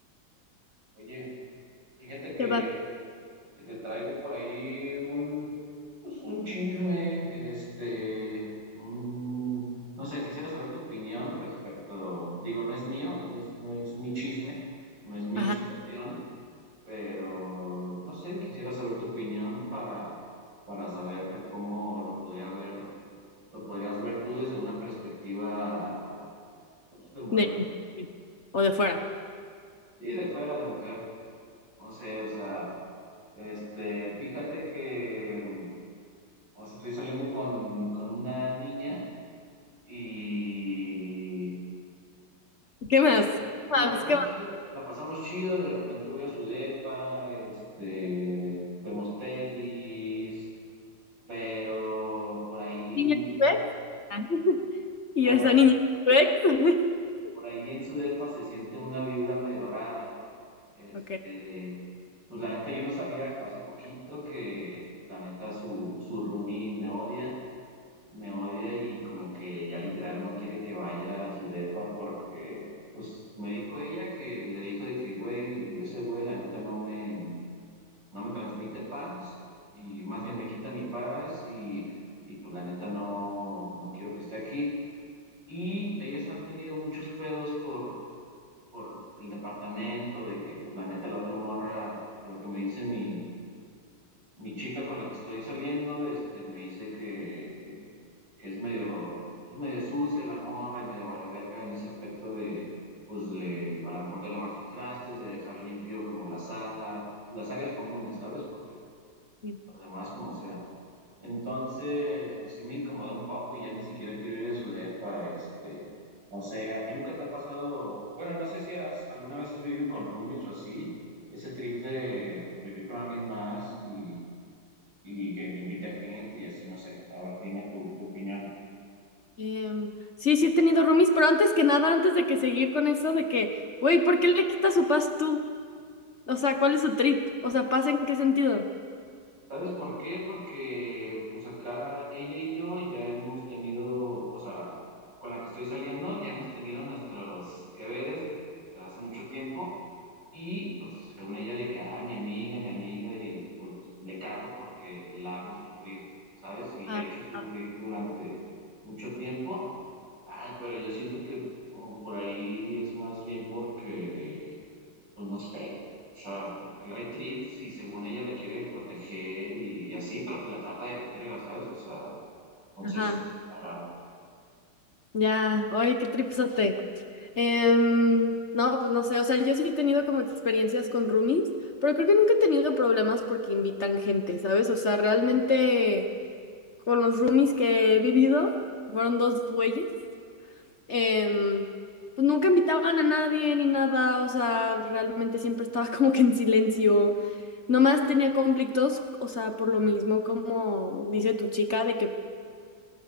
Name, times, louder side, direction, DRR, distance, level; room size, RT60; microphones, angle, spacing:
voice 1, 0.9-1.4 2.0-2.7 3.6-5.6 6.0-14.6 15.0-16.2 16.8-20.2 20.7-23.0 23.5-26.2 26.9-27.5 30.0-31.0 31.8-32.8 33.3-35.8 36.5-39.1 39.9-41.7 43.7-50.5 51.3-53.5 55.2-55.5 57.3-60.1 60.7-61.9 62.3-67.4 68.1-72.7 72.9-77.4 78.1-79.3 79.7-82.0 82.3-84.7 85.5-87.9 88.7-93.3 94.4-97.9 98.4-102.7 103.1-108.8 109.7-110.6 111.2-115.9 116.3-120.9 121.3-124.2 125.0-128.5 139.5-144.8 145.2-148.3 148.7-149.8 150.3-156.1 156.4-158.4 158.8-159.7 160.3-164.5 165.2-165.8 166.1-172.2 172.8-173.2 173.5-173.9, equal, 85° right, -5 dB, 8.3 m, -36 dB
voice 2, 28.5-29.0 42.9-43.3 43.7-44.2 53.0-53.6 54.1-54.6 55.1-55.7 56.1-56.9 57.2-57.4 60.9-61.2 109.4-109.6 129.4-129.9 130.2-133.6 133.8-135.4 136.3-138.7 156.9-157.0 157.3-157.4 172.8-173.2 175.1-176.8 177.4-181.5 181.8-186.1 186.9-188.6 188.9-189.9 190.9-191.7 192.2-197.3 197.7-202.1, left 3 dB, 45° left, 6 dB, 1.3 m, -24 dB
21.5 x 19.5 x 6.8 m, 2.2 s
omnidirectional pair, 1.9 m